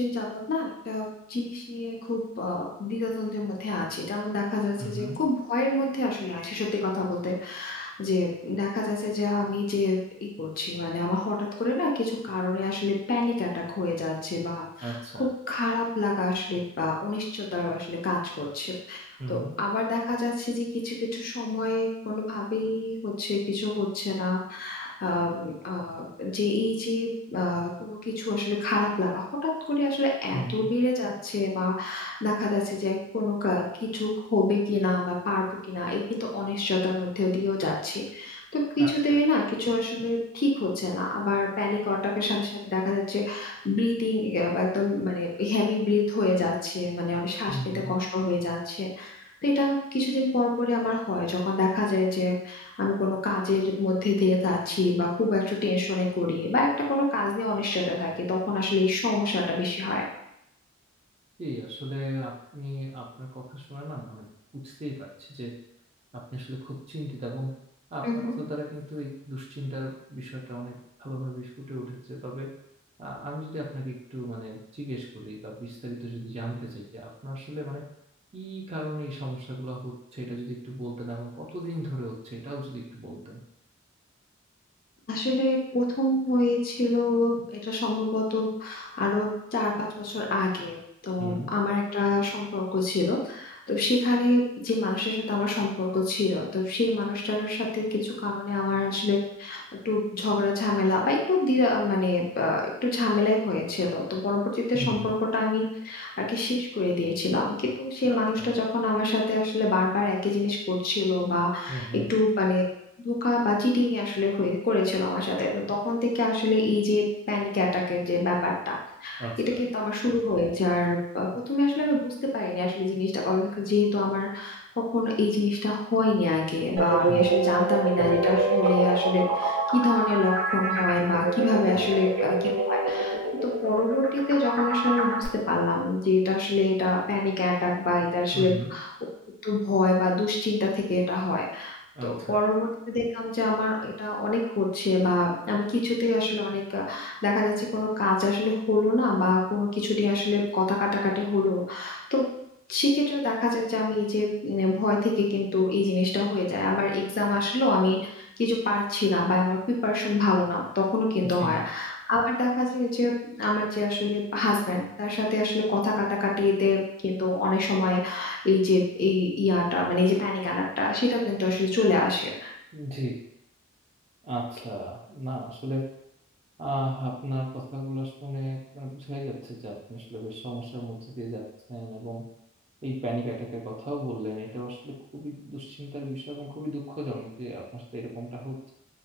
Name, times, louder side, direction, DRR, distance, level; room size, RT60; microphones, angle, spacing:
voice 1, 0.0-14.9 15.2-19.0 19.3-33.6 33.9-49.2 49.4-60.1 68.0-68.4 85.1-90.8 91.0-112.6 113.0-119.3 119.6-132.4 132.7-138.9 139.4-152.3 152.7-172.5, left 2 dB, 45° left, 0 dB, 0.4 m, -26 dB
voice 2, 4.8-5.2 14.8-15.3 19.2-19.6 30.3-30.7 38.8-38.9 47.5-47.9 61.4-64.3 64.5-65.5 66.1-67.5 67.9-68.1 68.4-72.5 73.0-77.8 78.3-83.4 91.2-91.5 104.7-105.1 108.0-108.5 111.7-112.2 119.2-119.6 127.1-127.3 131.7-131.9 138.3-138.7 141.9-142.4 161.2-161.6 172.7-173.2 174.2-175.9 176.6-181.4 181.7-182.2 182.8-188.7, right 1 dB, 30° right, -1 dB, 0.4 m, -35 dB
sound 1, 126.8-135.3, right 3 dB, 85° right, 0.5 m, -25 dB
2.8 x 2.1 x 2.5 m, 0.77 s
head